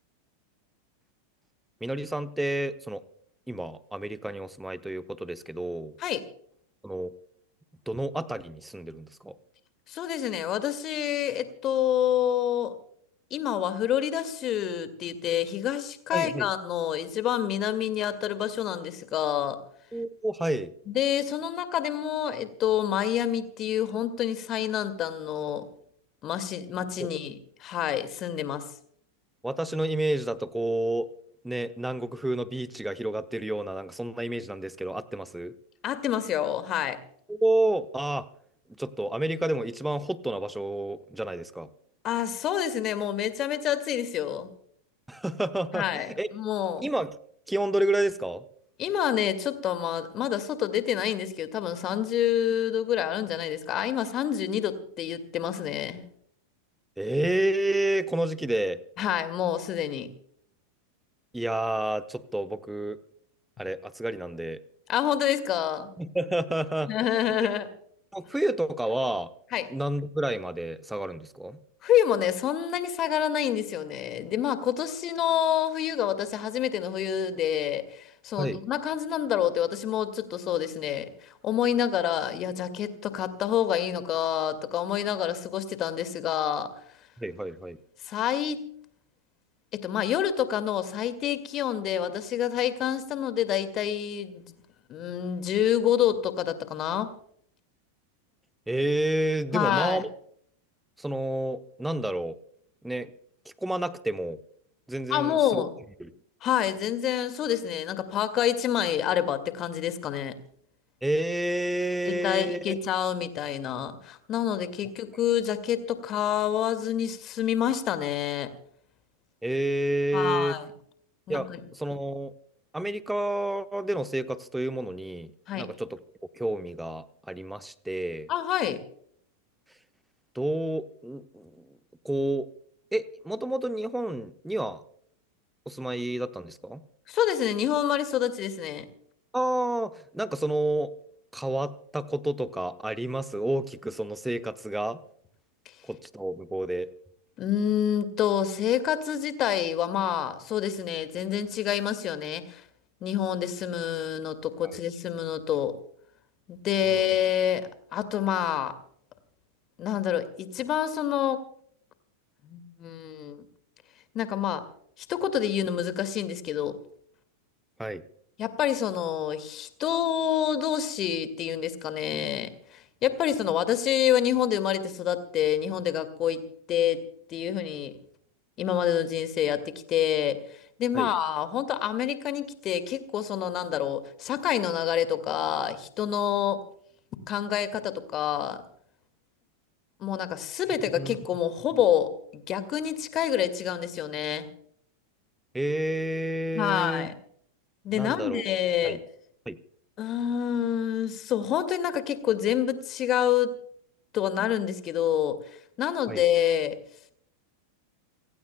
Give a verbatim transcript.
みのりさんって、その、今、アメリカにお住まいということですけど、はい。あの、どのあたりに住んでるんですか？そうですね。私、えっと、今はフロリダ州って言って、東海岸はいはい。の一番南にあたる場所なんですが、おーはい。で、その中でも、えっと、マイアミっていう本当に最南端の町、町おに、はい、住んでます。私のイメージだと、こう、ね、南国風のビーチが広がっているような、なんかそんなイメージなんですけど、合ってます？合ってますよ。はい。おーあー、ちょっとアメリカでも一番ホットな場所じゃないですか。あ、そうですね。もうめちゃめちゃ暑いですよ。はい。え、今、もう、気温どれぐらいですか？今はね、ちょっとまあ、まだ外出てないんですけど、多分さんじゅうどぐらいあるんじゃないですか。あ、今さんじゅうにどって言ってますね。えー、この時期で。はい、もうすでに。いやー、ちょっと僕、あれ、暑がりなんで。あ、本当ですか？は冬とかはい。何度ぐらいまで下がるんですか？冬もね、そんなに下がらないんですよね。で、まあ今年の冬が私初めての冬で、その、どんはい。な感じなんだろうって私もちょっとそうですね、思いながら、いや、ジャケット買った方がいいのかとか思いながら過ごしてたんですが、はいはいはい。最えっと、まあ、夜とかの最低気温で私が体感したので、だいたい、うん、じゅうごどとかだったかな。えー、でもまあ、はい。その、なんだろう。ね、着込まなくても全あ、然過ごせもう、る。はい、全然そうですね。なんかパーカーいちまいあればって感じですかね。絶対いけちえゃうみたいな。なので結局、ジャケット買わずに済みましたね。ー、えー、はい。なんか、いや、その、アメリカでの生活というものに、はい。なんかちょっと興味がありまして、あ、はい。どう、んこう、え、もともと日本にはお住まいだったんですか？そうですね。日本生まれ育ちですね。ああー、なんかその変わったこととかあります？大きくその生活がこっちと向こうで。うーんと、生活自体はまあ、そうですね。全然違いますよね。日本で住むのと、こっちで住むのと。うん。で、あとまあ、なんだろう、一番その、うん、なんかまあ、一言で言うの難しいんですけど、はい。やっぱりその、人同士っていうんですかね。やっぱりその、私は日本で生まれて育って、日本で学校行ってっていうふうに、今までの人生やってきて、で、はい。まあ、本当アメリカに来て、結構その、なんだろう、社会の流れとか、人の考え方とか、もうなんか全てが結構もうほぼ逆に近いぐらい違うんですよね。はえー、い。で、なんなんだろう。はい。で、はい。うーん、そう、本当になんか結構全部違うとはなるんですけど、なのはい。で、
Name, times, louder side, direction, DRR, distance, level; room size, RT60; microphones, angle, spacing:
voice 1, 1.8-3.0 3.5-5.9 6.8-7.1 7.9-9.4 16.1-16.5 19.9-20.7 27.0-27.1 29.4-31.1 31.4-35.5 37.3-38.3 38.8-41.7 45.1-46.3 46.8-47.1 47.5-48.4 57.0-58.8 61.3-63.0 63.6-64.6 66.0-66.9 67.4-67.5 68.1-69.3 69.7-71.6 78.4-78.6 87.2-87.8 98.7-100.1 101.0-102.4 102.8-103.1 103.6-104.4 104.9-105.7 106.0-106.1 111.0-112.8 119.4-120.6 121.3-122.3 122.7-126.0 126.4-128.3 130.3-131.7 132.0-132.5 132.9-134.8 135.7-136.8 139.3-140.9 141.3-145.0 145.9-146.9 154.6-154.8 156.8-157.0 167.8-168.0 180.9-181.1 191.0-191.2 195.5-197.1 197.9-198.4 198.8-199.0 199.5-199.6 206.1-206.2, right 1 dB, 5° right, 13 dB, 0.9 m, -30 dB
voice 2, 9.9-12.7 13.3-19.6 20.9-25.6 26.2-27.3 27.6-28.6 35.8-37.0 42.0-44.5 45.7-46.8 48.8-56.0 59.0-60.1 64.9-65.9 66.9-67.7 69.5-69.7 71.8-81.1 81.4-86.7 88.1-88.6 89.7-94.4 94.9-97.1 99.5-100.0 105.1-105.7 106.4-110.3 112.1-118.5 120.1-120.7 121.3-121.6 125.5-125.7 128.3-128.8 137.1-138.9 147.4-152.6 153.0-155.7 156.5-158.7 159.8-161.4 162.4-163.4 164.1-164.6 165.0-166.8 168.4-176.4 176.7-177.0 177.3-178.0 178.6-180.4 180.8-186.6 187.3-188.6 190.0-194.5 196.5-197.2 197.8-199.0 200.0-203.5 204.1-205.4 205.8-206.8, left 10 dB, 30° left, 11 dB, 2.0 m, -27 dB
28.5 x 17.0 x 2.2 m, 0.65 s
figure-of-eight pair, 90°, 0 cm